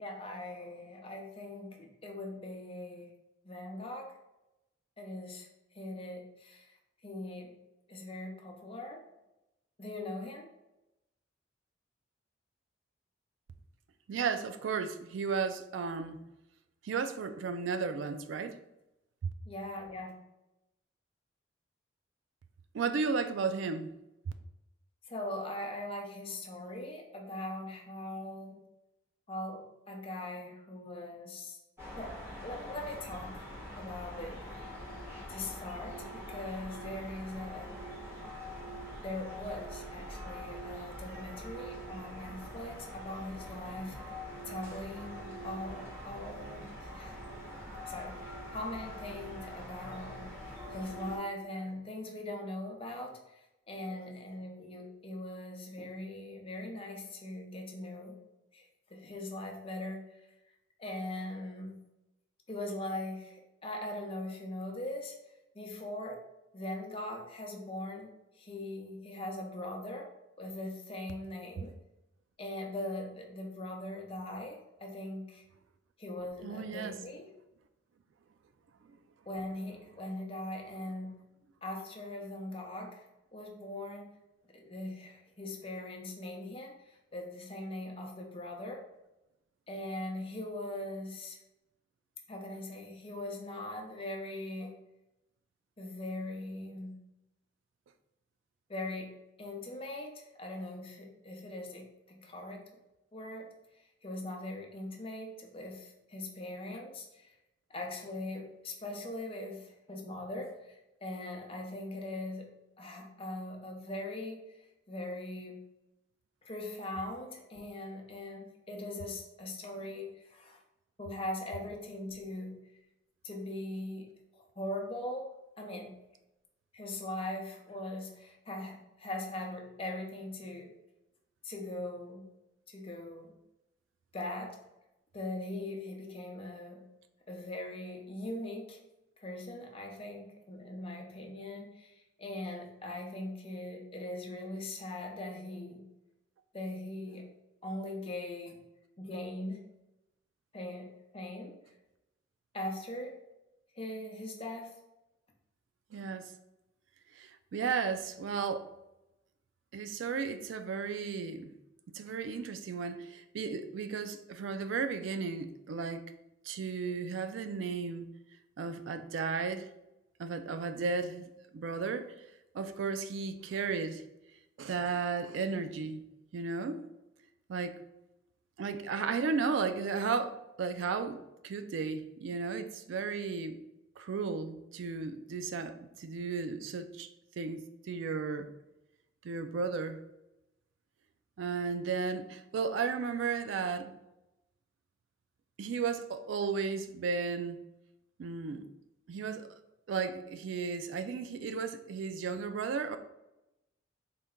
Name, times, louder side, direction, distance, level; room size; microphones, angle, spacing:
voice 1, 0.0-3.1 3.4-4.1 5.0-5.5 5.7-6.7 7.0-7.5 7.9-9.0 9.8-10.5 19.4-20.2 25.1-28.6 29.3-31.6 32.0-32.1 32.4-33.5 33.8-34.6 35.3-37.7 39.0-47.2 47.9-50.2 50.7-53.1 53.7-58.1 58.5-60.1 60.8-61.8 62.5-65.2 65.5-66.2 66.5-68.1 68.3-70.1 70.4-71.7 72.4-75.4 76.0-77.3 79.3-81.2 81.6-83.0 83.3-84.0 84.5-88.8 89.7-91.4 92.3-94.7 95.8-97.0 98.7-99.1 99.4-102.6 103.1-103.5 104.0-107.3 107.7-110.7 111.0-112.5 112.8-114.4 114.9-115.6 116.4-120.6 121.0-122.5 123.2-125.9 126.7-130.7 131.4-132.2 132.7-133.3 134.1-134.6 135.1-136.9 137.3-138.8 139.2-145.8 146.5-147.3 147.6-148.6 149.0-149.6 150.5-150.9 151.1-151.5 152.5-153.2 153.7-154.7, left 1 dB, 30° left, 0.6 m, -41 dB
voice 2, 14.1-16.2 16.8-18.6 19.2-19.3 22.7-23.9 76.4-77.0 155.9-156.3 157.1-158.7 159.7-161.5 161.9-166.0 166.4-168.1 168.6-169.7 170.2-172.1 172.5-174.0 174.6-176.1 176.3-176.9 177.5-177.8 178.6-181.2 181.4-183.6 184.0-187.1 187.4-188.5 189.2-190.0 191.4-193.9 195.6-197.6 198.2-198.7 199.1-199.5 199.9-203.0, right 5 dB, 85° right, 0.3 m, -34 dB
sound 1, 31.8-51.2, equal, 15° right, 1.0 m, -44 dB
4.0 x 2.2 x 3.6 m
head